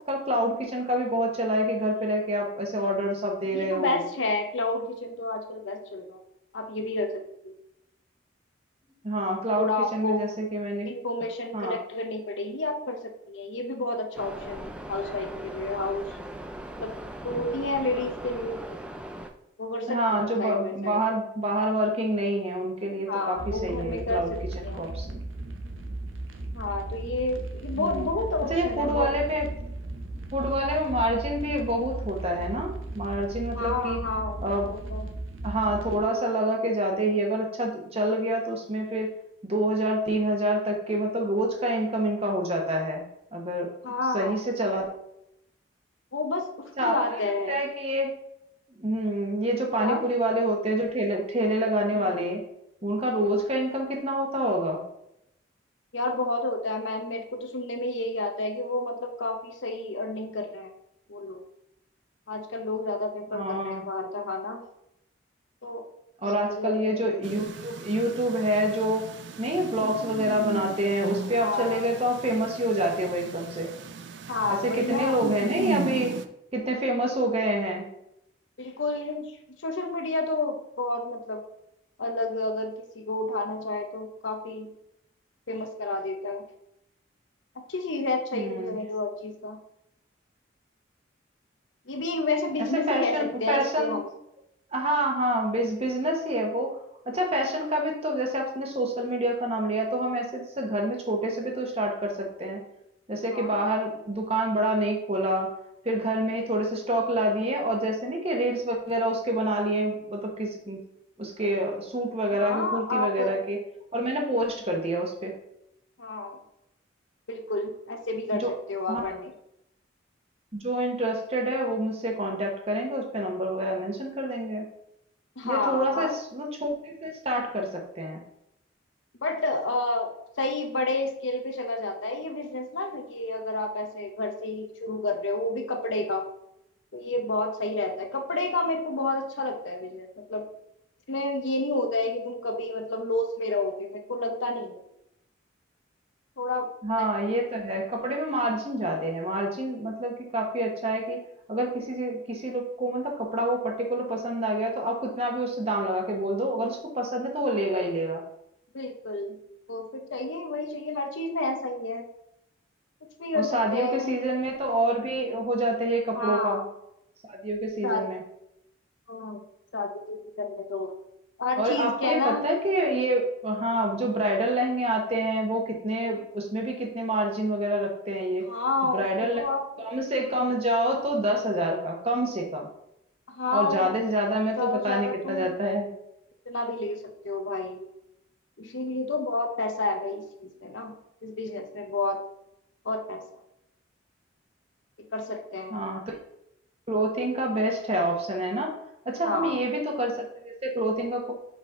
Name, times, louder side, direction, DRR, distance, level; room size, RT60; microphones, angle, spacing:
voice 1, 0.1-4.0 9.0-10.9 11.5-11.8 19.9-25.2 27.7-28.1 28.5-29.5 30.3-34.0 34.4-34.7 35.4-39.1 39.4-43.0 43.3-43.7 44.1-44.9 46.8-47.1 47.5-48.2 48.8-52.4 52.8-54.8 63.3-63.8 66.2-69.1 69.4-73.7 74.5-76.1 76.5-77.9 88.3-88.8 92.6-94.0 94.7-96.8 97.1-102.6 103.1-105.5 105.8-110.8 111.2-113.6 113.9-115.3 118.4-118.5 118.9-119.0 120.5-124.6 125.4-128.2 146.8-151.2 151.5-158.2 163.3-166.6 167.3-168.2 171.6-178.4 178.9-179.4 179.8-182.7 183.5-185.9 195.7-196.1 196.9-198.7 199.0-201.3, right 1 dB, 30° right, 2 dB, 1.0 m, -27 dB
voice 2, 3.5-6.2 6.5-7.5 9.6-10.2 10.8-16.2 16.8-16.9 17.2-18.6 19.6-21.0 23.1-24.9 26.5-29.1 33.5-35.1 43.8-44.4 46.1-47.6 49.8-50.0 51.9-52.2 55.9-60.7 61.1-61.4 62.3-64.6 65.6-65.8 66.2-67.4 71.4-71.9 74.3-75.2 78.6-79.3 79.6-81.4 82.0-84.7 85.5-86.4 87.7-89.6 91.9-94.1 103.3-103.6 112.3-113.4 116.0-116.4 117.3-119.3 125.4-126.1 129.2-130.1 130.4-136.2 136.9-140.5 141.1-144.8 146.4-146.7 147.0-147.1 158.7-159.4 159.7-162.0 163.2-164.2 166.1-166.7 167.8-168.0 169.1-169.4 169.7-170.9 171.4-172.5 178.5-179.1 179.3-179.9 183.3-183.9 184.6-185.5 186.5-187.9 188.6-190.9 191.2-192.2 192.8-193.2 195.0-195.9 199.2-199.6, left 2 dB, 80° left, 5 dB, 0.8 m, -30 dB
sound 1, 14.2-19.3, right 1 dB, 5° right, 0.4 m, -39 dB
sound 2, 23.4-36.0, right 2 dB, 90° right, 0.8 m, -36 dB
sound 3, 67.2-76.3, right 4 dB, 70° right, 0.4 m, -36 dB
5.1 x 5.0 x 3.8 m, 0.79 s
head